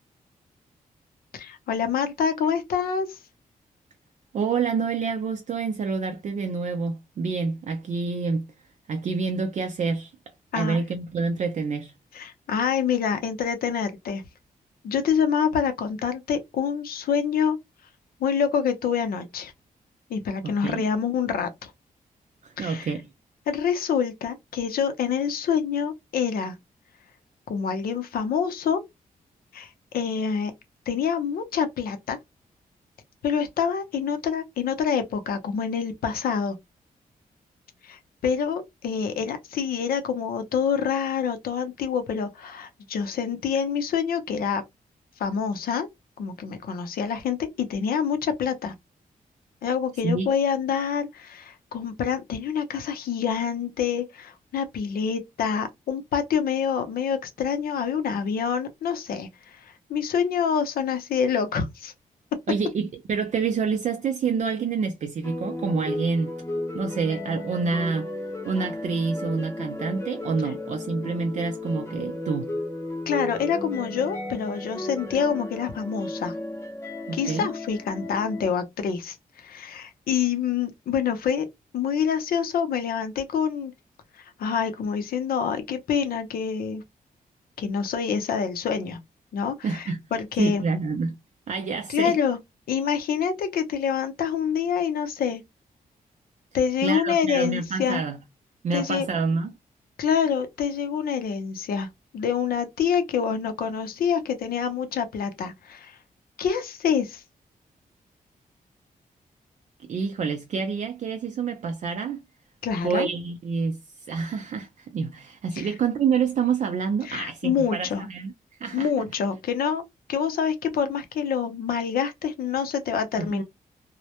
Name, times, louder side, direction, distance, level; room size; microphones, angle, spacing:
voice 1, 1.3-3.2 10.5-10.8 12.1-14.2 14.8-17.6 18.2-19.5 20.1-21.7 22.6-22.9 23.5-26.5 27.5-28.8 29.5-30.5 30.9-32.2 33.2-36.6 37.8-44.6 45.2-45.9 46.2-48.7 49.6-61.9 73.1-76.4 77.1-81.5 81.7-83.7 84.4-86.8 87.6-89.0 89.3-90.6 91.9-92.4 92.7-95.4 96.5-98.0 98.7-99.1 100.0-101.9 102.1-106.0 106.4-107.2 112.6-113.1 115.6-115.7 117.0-118.1 118.7-119.8 120.1-123.4, left 7 dB, 90° left, 0.6 m, -26 dB
voice 2, 4.3-8.5 8.9-10.1 10.5-11.9 20.4-20.8 22.4-23.1 50.0-50.3 62.5-66.3 66.7-68.1 68.5-72.5 77.1-77.5 89.6-90.0 90.4-91.1 91.5-92.2 96.8-98.2 98.6-99.5 109.8-112.2 112.8-113.8 114.1-118.3 118.6-118.9 123.2-123.4, right 5 dB, 55° right, 0.4 m, -27 dB
sound 1, 65.2-78.5, left 2 dB, 20° left, 0.7 m, -34 dB
2.1 x 2.1 x 2.8 m
cardioid pair, 110°, 15 cm